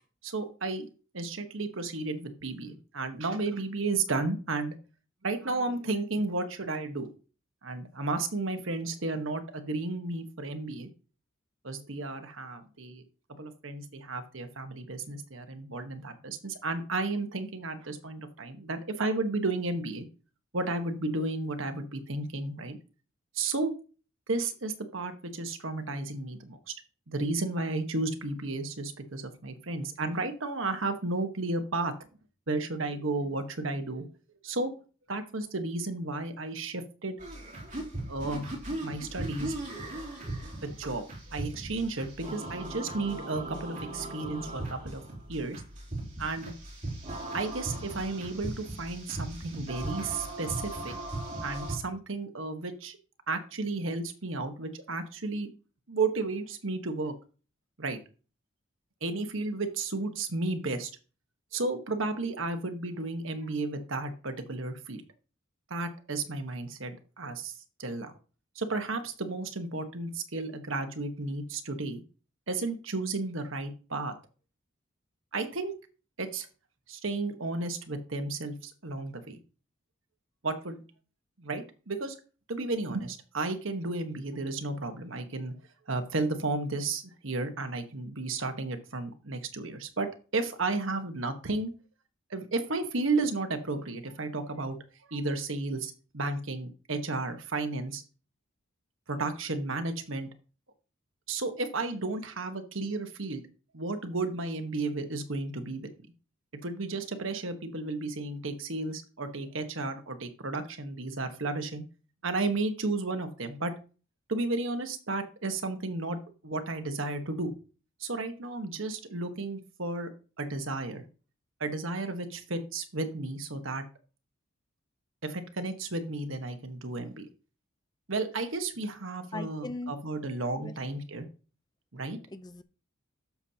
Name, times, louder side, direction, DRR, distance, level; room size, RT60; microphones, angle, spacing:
voice 1, 0.2-0.9 1.1-4.7 5.2-7.1 7.6-10.9 11.6-13.0 13.3-20.0 20.5-22.8 23.3-23.7 24.3-26.7 27.1-31.9 32.5-34.1 34.4-34.7 35.1-37.2 38.1-39.5 40.6-41.0 41.3-45.0 45.3-45.6 46.2-46.5 47.3-50.9 51.4-53.0 53.3-55.5 55.9-57.1 57.8-58.0 59.0-60.9 61.5-65.0 65.7-68.1 68.5-72.0 72.5-74.1 75.3-75.7 76.2-76.5 76.9-79.4 80.4-80.8 81.4-82.1 82.5-85.5 85.9-91.7 92.3-94.8 95.1-98.0 99.1-100.3 101.3-103.4 103.7-105.9 106.6-111.8 112.2-113.7 114.3-116.2 116.4-117.5 118.0-120.1 120.4-121.0 121.6-123.8 125.2-127.3 128.1-131.3 131.9-132.2, right 3 dB, 65° right, 7 dB, 1.3 m, -33 dB
sound 1, 37.2-51.8, right 1 dB, 35° right, 3.3 m, -38 dB
voice 2, 129.3-129.9 130.6-130.7 132.3-132.6, left 2 dB, 20° left, 11 dB, 0.5 m, -38 dB
12.0 x 7.1 x 2.9 m, 0.36 s
head